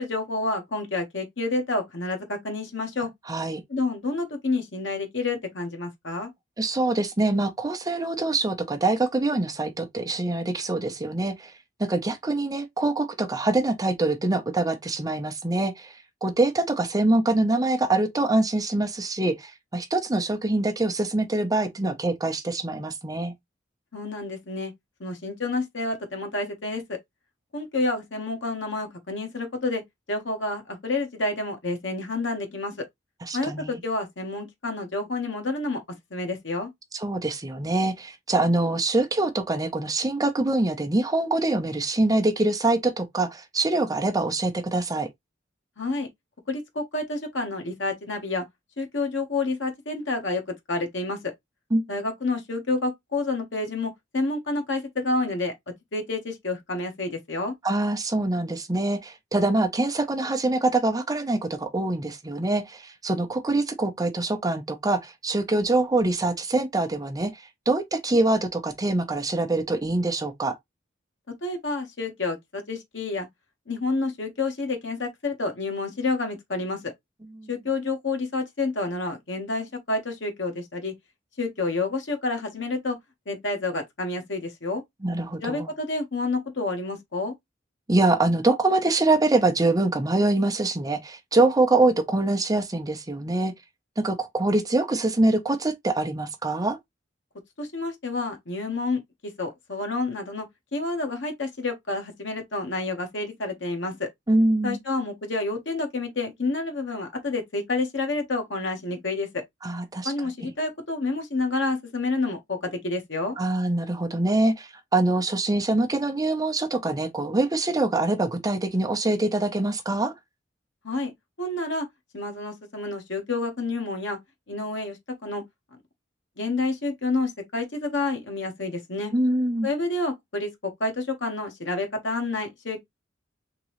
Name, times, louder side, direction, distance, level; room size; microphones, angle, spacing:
voice 1, 0.0-3.1 3.7-6.3 23.9-24.7 25.0-27.0 27.5-29.8 30.1-32.8 33.3-35.8 36.1-36.7 45.8-46.1 46.5-48.4 48.8-50.4 50.7-51.3 51.9-55.5 55.9-57.5 71.4-73.3 73.7-76.9 77.5-80.9 81.4-83.0 83.3-84.8 85.4-87.3 97.6-100.5 100.7-104.1 104.6-109.4 110.0-113.4 120.8-121.1 121.4-121.9 122.1-124.2 124.5-125.4 126.4-129.1 129.6-132.8, left 3 dB, 70° left, 1.3 m, -29 dB
voice 2, 3.3-3.6 6.6-11.5 11.8-23.3 33.3-33.8 36.9-45.1 51.7-51.8 57.6-70.5 77.4-77.5 85.0-85.7 87.9-93.5 94.0-96.8 104.3-104.8 109.6-110.1 110.4-110.5 113.4-120.1 129.1-129.7, right 2 dB, 20° right, 0.7 m, -24 dB
3.7 x 3.0 x 3.0 m
head